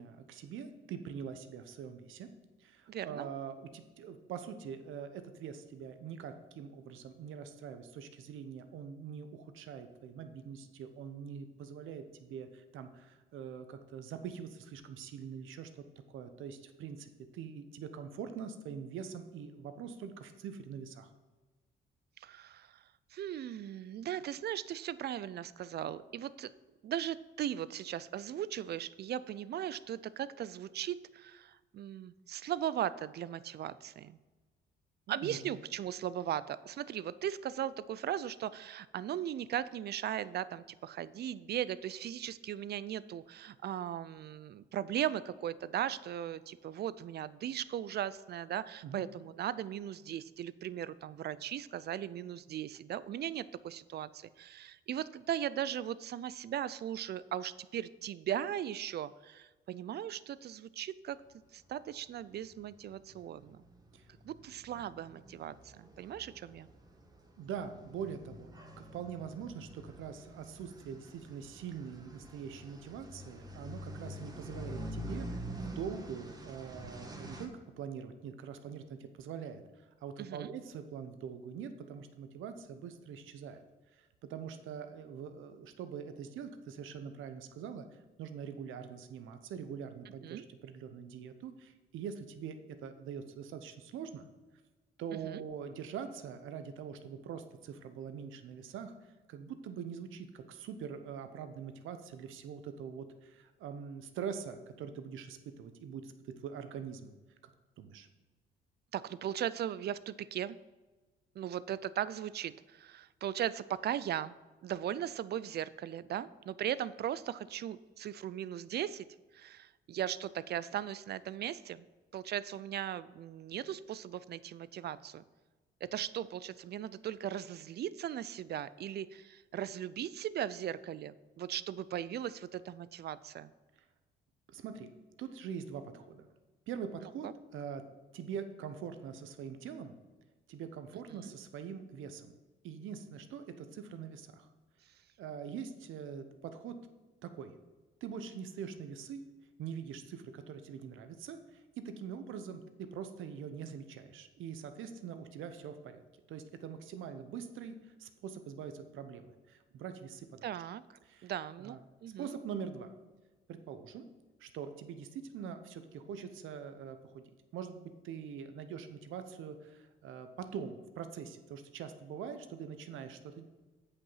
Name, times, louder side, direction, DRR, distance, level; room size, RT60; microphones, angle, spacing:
voice 1, 0.0-2.3 2.6-21.1 35.1-35.5 48.8-49.0 63.9-64.1 67.4-68.5 68.8-83.6 83.9-87.8 88.2-94.2 95.0-107.1 107.8-108.1 134.5-134.9 135.2-136.3 136.7-137.3 137.5-137.8 138.1-139.9 140.5-142.3 142.6-144.5 145.2-146.8 147.2-147.5 148.0-149.2 149.6-156.0 156.3-160.5 161.0-161.3 161.6-161.8 162.2-162.9 163.5-164.0 164.4-167.3 167.5-173.4, right 7 dB, 80° right, 9 dB, 0.9 m, -44 dB
voice 2, 2.9-3.3 22.2-22.8 23.1-26.5 26.8-34.2 35.1-61.2 61.5-63.6 64.2-66.7 80.2-80.5 90.2-90.4 95.2-95.4 108.9-110.6 111.4-114.3 114.6-119.1 119.3-121.8 122.1-125.3 125.8-133.5 137.0-137.3 141.1-141.3 160.4-162.3, right 11 dB, 55° right, 18 dB, 0.4 m, -38 dB
sound 1, 62.0-62.1 62.3-77.5, equal, 20° right, 1.3 m, -47 dB
8.4 x 5.4 x 5.6 m, 1.3 s
cardioid pair, 90°, 20 cm